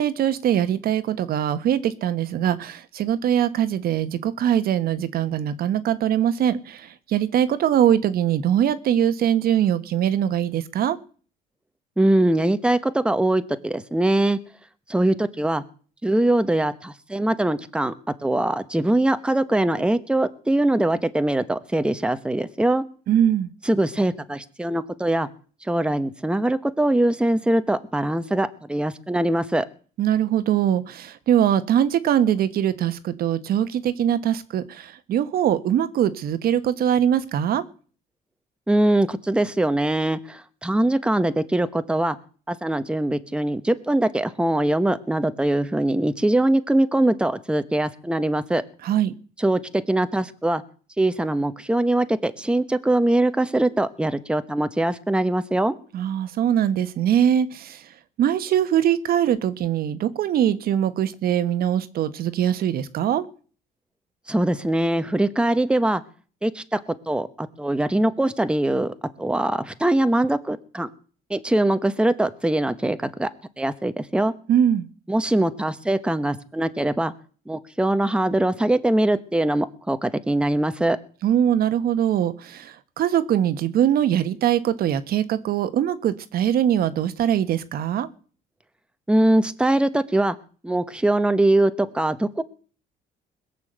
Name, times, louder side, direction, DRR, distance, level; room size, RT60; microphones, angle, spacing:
voice 1, 0.0-11.0 23.1-23.5 30.0-37.6 48.8-49.1 55.9-57.8 58.2-63.2 74.5-74.9 81.2-88.1, right 10 dB, 65° right, 13 dB, 1.3 m, -22 dB
voice 2, 12.0-14.4 14.9-15.6 16.0-17.9 18.2-22.8 23.6-25.3 25.6-29.7 38.7-42.2 42.5-48.6 49.4-50.6 51.0-55.7 64.3-66.0 66.4-66.8 67.1-70.9 71.3-73.3 73.6-74.3 75.1-77.1 77.5-81.0 89.1-90.3 90.6-92.4, right 1 dB, 5° right, 11 dB, 1.1 m, -22 dB
21.0 x 7.0 x 8.0 m, 0.42 s
cardioid pair, 110°, 17 cm